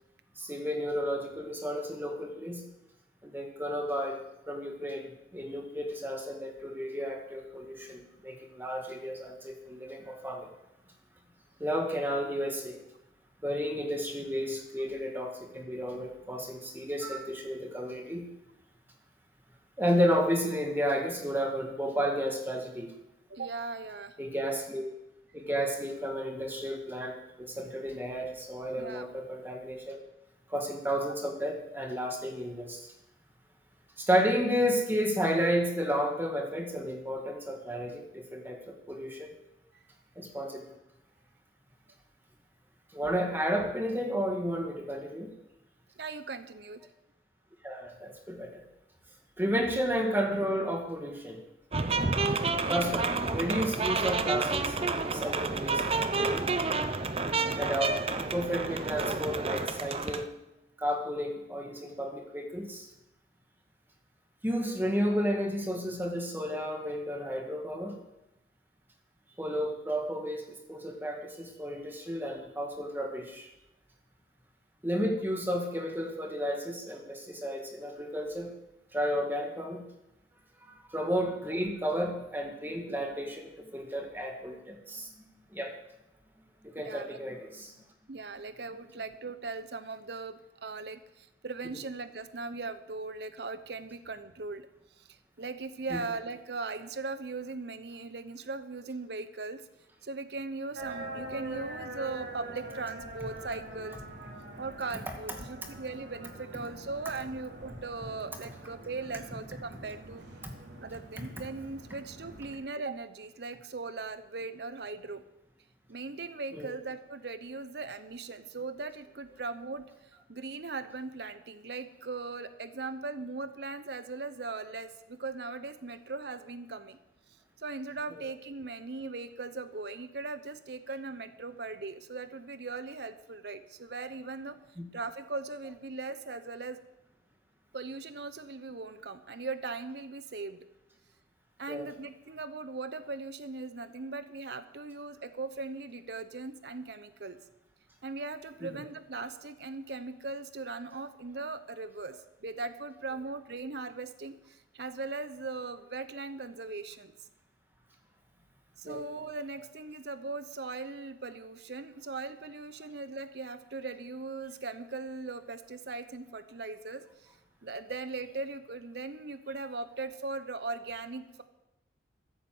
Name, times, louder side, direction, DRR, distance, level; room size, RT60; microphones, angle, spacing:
voice 1, 0.4-2.6 3.2-4.2 4.5-10.5 11.6-12.8 13.4-18.2 19.8-22.9 24.2-24.9 25.3-30.0 30.5-32.9 34.0-39.3 40.2-40.7 42.9-45.3 47.6-48.6 49.4-51.4 52.7-56.5 57.6-60.3 60.8-62.9 64.4-68.0 69.4-73.5 74.8-78.5 78.9-79.8 80.9-85.1 85.5-85.7 86.6-87.7 91.7-91.8 95.9-96.0 116.5-116.7 141.7-141.9 148.6-148.8 158.8-159.0, equal, 10° right, 2 dB, 2.1 m, -32 dB
voice 2, 23.3-24.2 28.8-29.0 39.7-39.8 46.0-46.8 49.6-49.7 86.8-87.2 88.1-94.7 95.0-99.6 100.0-104.0 104.6-110.2 110.8-115.2 115.9-127.0 127.6-134.6 134.9-136.8 137.7-140.6 141.6-147.4 148.0-157.1 158.8-167.3 167.6-171.4, right 3 dB, 70° right, 12 dB, 0.8 m, -39 dB
sound 1, 51.7-60.3, right 3 dB, 35° right, 0.8 m, -30 dB
sound 2, 100.8-112.6, right 2 dB, 90° right, 3.3 m, -44 dB
14.0 x 10.0 x 7.9 m, 0.92 s
head